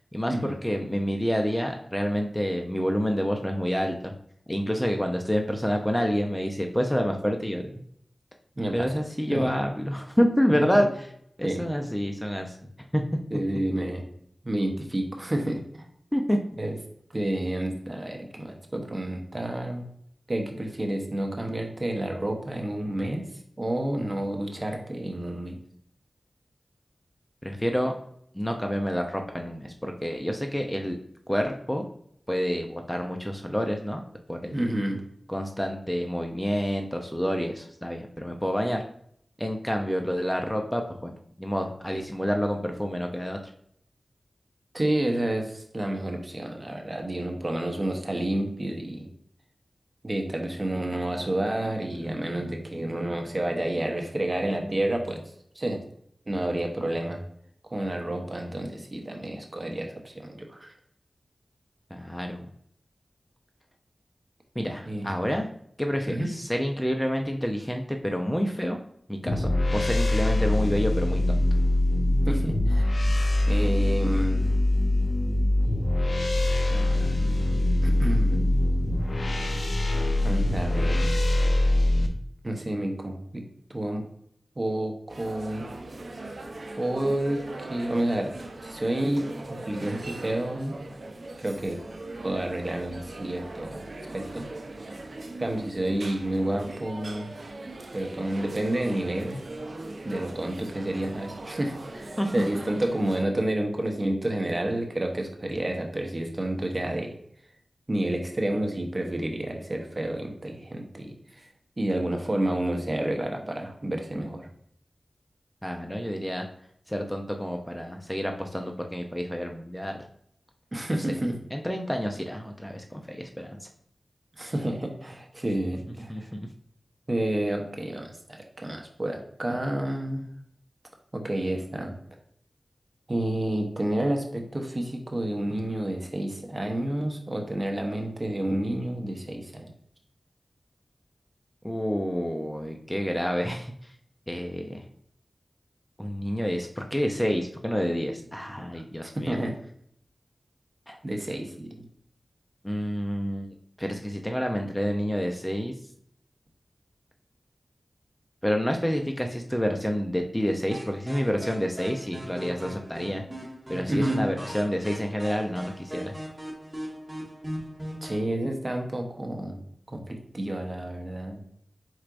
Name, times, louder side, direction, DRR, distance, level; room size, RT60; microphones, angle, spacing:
voice 1, 0.1-4.1 4.5-7.6 8.7-11.1 11.4-12.6 12.9-13.2 16.1-16.4 27.4-27.9 28.3-31.0 31.3-31.8 32.3-34.0 34.3-34.5 35.3-38.8 39.4-43.4 61.9-62.5 64.5-65.5 65.8-68.8 69.1-71.4 102.2-102.3 115.6-116.5 116.9-120.0 120.9-121.2 121.5-123.7 126.1-126.5 141.6-143.7 144.3-144.8 146.0-149.4 150.9-151.0 152.6-153.5 153.8-155.7 158.4-163.2 163.7-166.1, equal, 10° left, 3 dB, 0.6 m, -28 dB
voice 2, 8.6-8.9 9.3-9.5 10.5-10.8 11.4-11.6 13.3-14.1 14.4-15.9 16.6-16.8 17.1-19.9 20.3-23.2 23.6-25.6 34.5-35.0 44.7-49.1 50.0-55.2 55.5-55.8 56.3-57.2 57.7-60.7 64.9-65.2 66.1-66.3 72.3-72.9 73.5-74.5 76.7-78.5 80.2-81.2 82.4-83.4 83.7-84.0 84.6-85.6 86.8-88.3 88.6-90.7 91.4-91.8 92.2-93.8 94.1-94.5 95.4-97.3 97.9-99.4 100.0-107.2 107.9-111.5 111.8-114.5 120.7-121.4 124.4-126.3 127.1-130.2 131.1-131.9 133.1-139.7 148.7-149.5 151.0-151.8 163.9-164.3 168.0-169.6 169.9-171.4, right 1 dB, 40° right, 3 dB, 1.0 m, -30 dB
sound 1, 69.3-82.1, left 1 dB, 60° left, 0.7 m, -23 dB
sound 2, 85.1-103.2, right 2 dB, 75° right, 0.6 m, -40 dB
sound 3, 160.7-168.3, equal, 15° right, 1.6 m, -39 dB
4.7 x 4.3 x 2.6 m, 0.67 s
cardioid pair, 45°, 0 cm